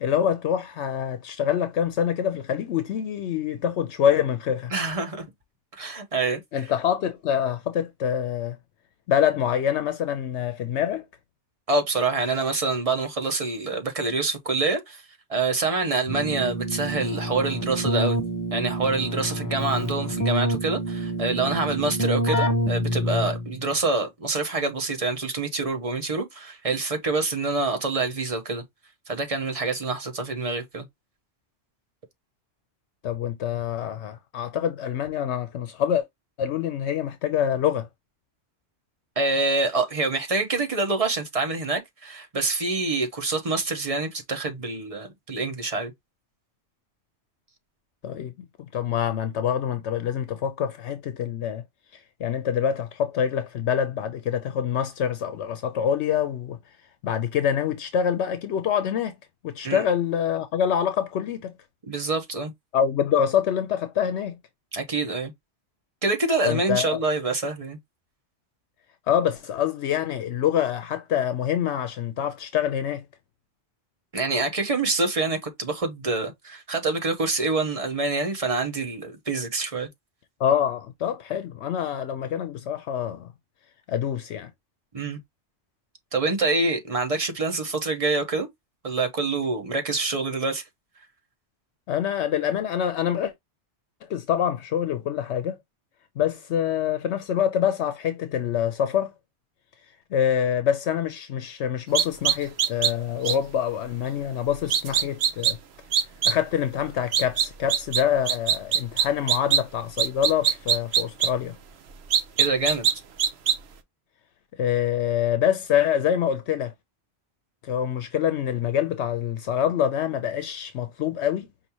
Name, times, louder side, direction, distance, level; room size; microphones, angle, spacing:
voice 1, 0.0-4.7 6.5-8.6 9.1-11.0 33.0-36.0 36.4-37.9 48.0-48.3 48.7-51.6 52.2-56.6 57.0-59.1 59.4-61.5 62.7-64.3 66.4-67.0 69.1-73.0 80.4-83.3 83.9-84.5 91.9-93.3 94.1-95.6 96.2-99.1 100.1-105.6 106.3-111.6 114.6-116.7 117.6-121.5, left 9 dB, 75° left, 0.9 m, -25 dB
voice 2, 4.7-5.2 5.8-6.4 11.7-15.0 15.3-18.2 18.5-28.6 29.1-30.9 39.2-45.9 59.6-59.8 61.9-62.5 64.7-65.3 66.0-67.8 74.1-79.9 84.9-85.2 86.1-88.5 88.8-90.6 112.4-112.9, right 3 dB, 30° right, 1.0 m, -26 dB
Keyboard (musical), 16.1-23.6, equal, 20° left, 0.5 m, -27 dB
sound 1, 101.9-102.9 103.2-103.3 104.7-105.5 105.9-106.3 107.1-108.0 108.3-109.6 110.0-111.3 112.1-112.9 113.2-113.5, right 8 dB, 65° right, 0.9 m, -21 dB
5.3 x 2.7 x 2.9 m
omnidirectional pair, 1.2 m